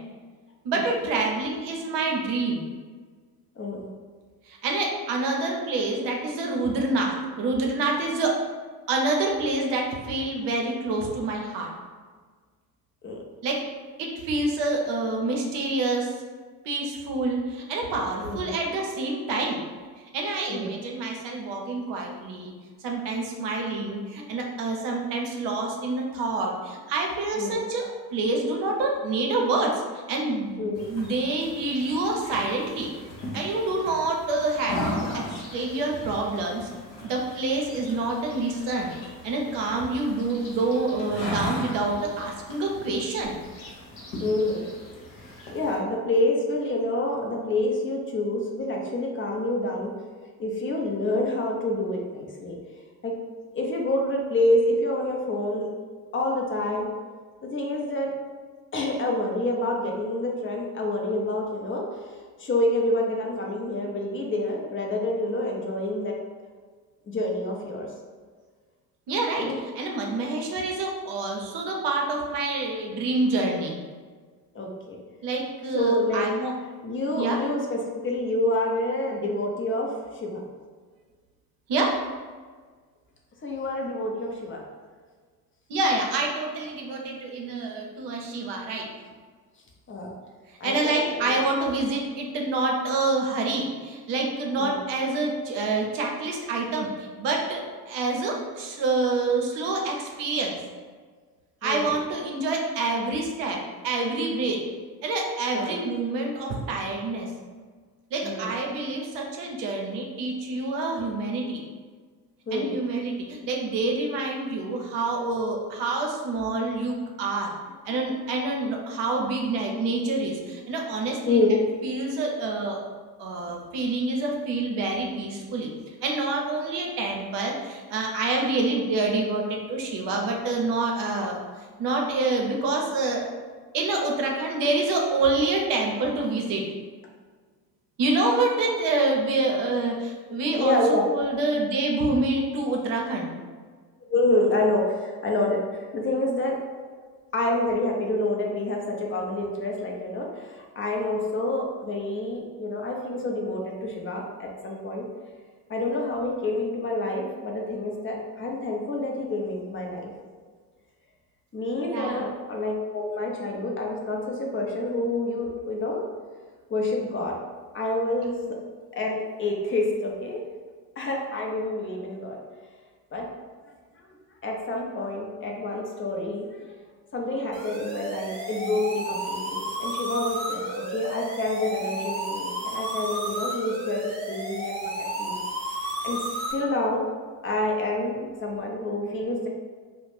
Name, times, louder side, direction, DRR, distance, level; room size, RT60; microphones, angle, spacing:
voice 1, 0.6-2.6 4.5-8.4 8.9-11.7 13.4-13.6 14.0-16.2 16.6-19.6 20.1-22.5 22.8-32.9 33.3-36.7 37.0-38.9 39.2-43.3 69.1-73.7 75.2-76.5 77.2-77.4 81.7-82.0 85.7-88.9 90.6-100.6 101.6-104.6 105.0-107.3 108.1-111.6 112.5-117.5 117.9-121.4 121.8-122.8 123.2-131.4 131.8-133.2 133.7-136.7 138.0-143.3 161.9-162.2, right 2 dB, 60° right, 0 dB, 0.7 m, -27 dB
voice 2, 3.6-3.9 13.0-13.2 18.2-18.6 20.5-20.7 27.4-27.6 30.6-30.9 44.2-44.7 45.2-49.9 50.4-52.6 53.0-53.1 53.5-55.7 56.1-56.9 57.4-58.1 58.7-66.1 67.1-67.9 69.4-69.6 74.5-75.0 75.7-76.3 76.8-80.4 83.4-84.6 89.9-90.1 90.6-91.4 94.6-94.8 101.6-101.9 105.5-105.8 108.2-108.6 112.5-112.7 118.1-118.2 121.3-121.5 140.6-141.0 144.1-146.6 147.3-155.1 155.7-160.1 161.5-166.0 166.7-167.4 167.7-168.6 168.9-170.4 171.0-172.4 173.1-173.3 174.0-176.7 177.1-185.4 185.8-186.2 186.5-187.1 187.4-189.5, left 1 dB, 25° left, 0 dB, 0.5 m, -27 dB
sound 1, 30.7-45.8, left 1 dB, 65° left, 0.9 m, -37 dB
sound 2, 177.5-186.5, right 1 dB, 30° right, 0.9 m, -32 dB
2.4 x 2.1 x 3.1 m, 1.5 s
hypercardioid pair, 45°, 49 cm